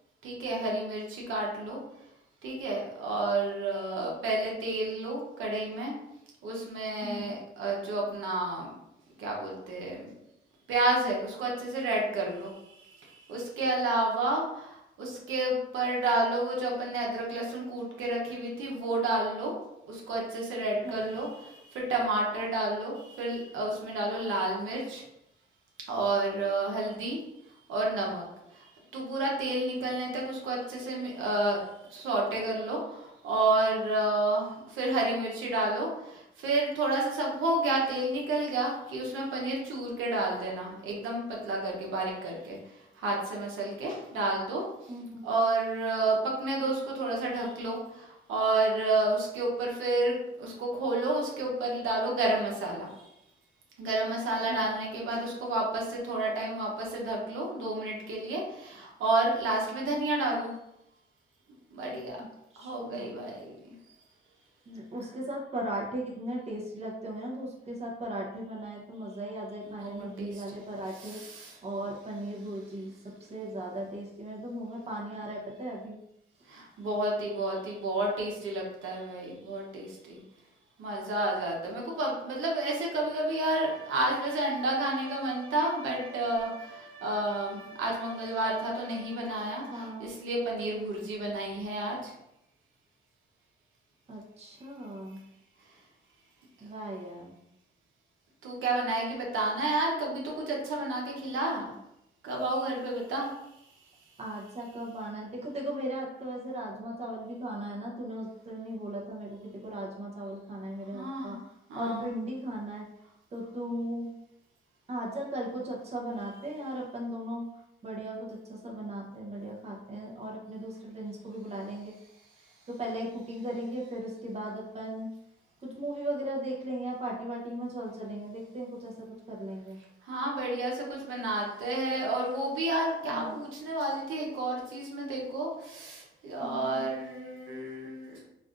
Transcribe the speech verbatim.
ठीक है, हरी मिर्ची काट लो, ठीक है। और पहले तेल लो कढ़ाई में, उसमें जो अपना क्या बोलते हैं प्याज है उसको अच्छे से रेड कर लो। उसके अलावा उसके ऊपर डालो वो जो अपन ने अदरक लहसुन कूट के रखी हुई थी वो डाल लो, उसको अच्छे से रेड कर लो। फिर टमाटर डाल लो, फिर उसमें डालो लाल मिर्च और हल्दी और नमक। तो पूरा तेल निकलने तक उसको अच्छे से सौटे कर लो और आ, फिर हरी मिर्ची डालो। फिर थोड़ा सा सब हो गया, तेल निकल गया कि उसमें पनीर चूर के डाल देना, एकदम पतला करके बारीक करके हाथ से मसल के डाल दो और पकने दो उसको, थोड़ा सा ढक लो। और उसके ऊपर फिर उसको खोलो, उसके ऊपर डालो गरम मसाला। गरम मसाला डालने के बाद उसको वापस से थोड़ा टाइम वापस से ढक लो दो मिनट के लिए और लास्ट में धनिया डालो। बढ़िया हो गई भाई। उसके साथ पराठे कितने टेस्टी लगते होंगे ना, तो उसके साथ पराठे बनाए तो मज़ा ही आ जाए खाने में। घी वाले पराठे और पनीर भुर्जी सबसे ज़्यादा टेस्टी। मेरे तो मुंह में पानी आ रहा है पता है अभी। बहुत ही बहुत ही बहुत टेस्टी लगता है भाई, बहुत टेस्टी, मज़ा आ जाता है मेरे को। मतलब ऐसे कभी कभी यार आज वैसे अंडा खाने का मन था बट आज मंगलवार था तो नहीं बनाया। हाँ। इसलिए पनीर भुर्जी बनाई है आज। अच्छा वाह यार, तू क्या बनाएगी बताना यार, कभी तो कुछ अच्छा बना के खिला। कब आओ घर पे बता। अच्छा कब आना? देखो देखो मेरे हाथ का वैसे राजमा चावल भी खाना है ना, तूने उस दिन नहीं बोला था मेरे को कि देखो राजमा चावल खाना है मेरे हाथ का और भिंडी खाना है, तो तू आजा कल कुछ अच्छा बनाते हैं यार अपन दोनों, बढ़िया कुछ अच्छा सा बनाते हैं, बढ़िया खाते हैं और अपने दूसरे फ्रेंड्स को भी बुला लेंगे। तो पहले कुकिंग करेंगे फिर उसके बाद अपन कुछ मूवी वगैरह देख लेंगे या पार्टी वार्टी में चल चलेंगे, देखते हैं कुछ ऐसा कुछ कर लेंगे। हाँ बढ़िया से कुछ बनाते हैं। और वो भी यार क्या पूछने वाली थी एक और चीज में, देखो यार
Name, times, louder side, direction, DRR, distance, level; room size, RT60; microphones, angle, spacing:
voice 1, 0.2-1.8 2.4-5.9 6.4-8.7 9.2-10.1 10.7-12.5 12.9-19.5 19.8-25.0 25.9-27.2 27.7-28.3 28.5-31.6 31.9-42.6 42.9-44.6 45.2-52.9 53.8-60.5 61.7-62.2 62.6-63.7 69.8-70.4 71.0-71.5 76.5-80.2 80.8-92.1 98.4-101.7 102.2-103.3 110.9-111.4 111.7-112.0 130.1-138.2, right 2 dB, 80° right, -2 dB, 0.9 m, -30 dB
voice 2, 20.8-21.2 44.9-45.2 54.5-54.9 62.2-62.3 62.5-63.1 64.7-71.2 71.6-72.9 73.3-76.0 89.7-90.1 94.1-95.2 96.6-97.3 104.2-111.4 111.7-112.8 113.3-114.1 114.9-117.5 117.8-121.9 122.7-125.1 125.6-129.8 133.1-133.3 136.4-136.9, right 1 dB, 30° right, -2 dB, 0.8 m, -37 dB
Bowed string instrument, 83.0-90.1, right 4 dB, 55° right, 1.4 m, -49 dB
3.3 x 2.5 x 2.5 m, 0.81 s
cardioid pair, 90°, 20 cm